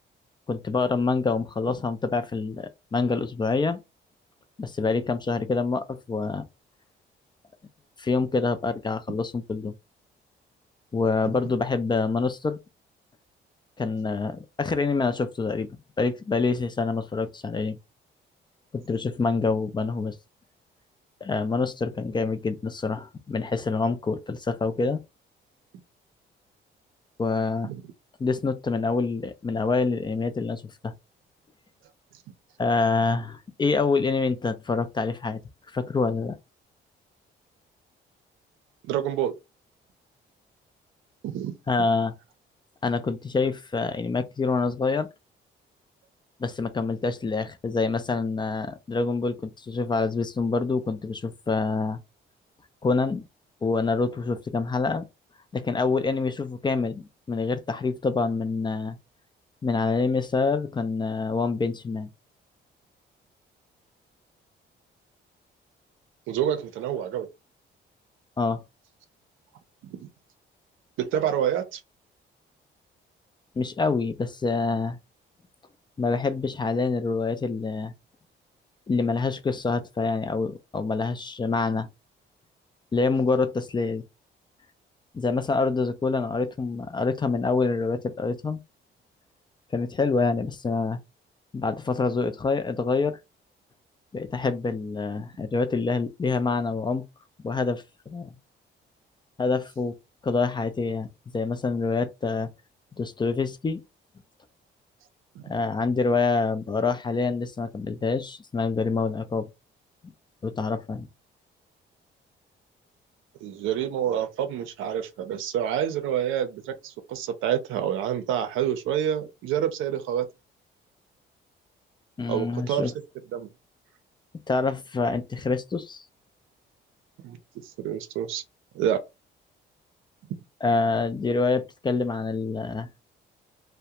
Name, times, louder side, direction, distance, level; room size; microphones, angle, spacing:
voice 1, 0.5-3.8 4.6-6.4 8.0-9.7 10.9-12.6 13.8-17.8 18.7-20.2 21.2-25.0 27.2-27.7 28.2-30.9 32.6-35.4 35.7-36.4 41.7-42.1 42.8-45.1 46.4-52.0 52.8-53.2 53.6-55.1 55.5-59.0 59.6-62.1 68.4-68.6 73.6-75.0 76.0-77.9 78.9-81.9 82.9-84.0 85.1-88.6 89.7-91.0 91.5-93.2 94.1-97.1 97.4-98.4 99.4-100.0 100.2-102.5 102.9-103.8 105.4-109.5 110.0-110.1 110.4-111.1 122.2-122.9 124.5-126.0 130.6-132.9, left 4 dB, 25° left, 0.4 m, -26 dB
voice 2, 38.9-39.3 41.2-41.6 66.3-67.3 70.0-70.1 71.0-71.8 105.4-105.5 113.4-120.3 122.3-122.9 123.3-123.5 127.2-127.4 127.8-128.4 128.7-129.0, right 10 dB, 90° right, 0.5 m, -27 dB
2.3 x 2.1 x 2.8 m
cardioid pair, 90°, 20 cm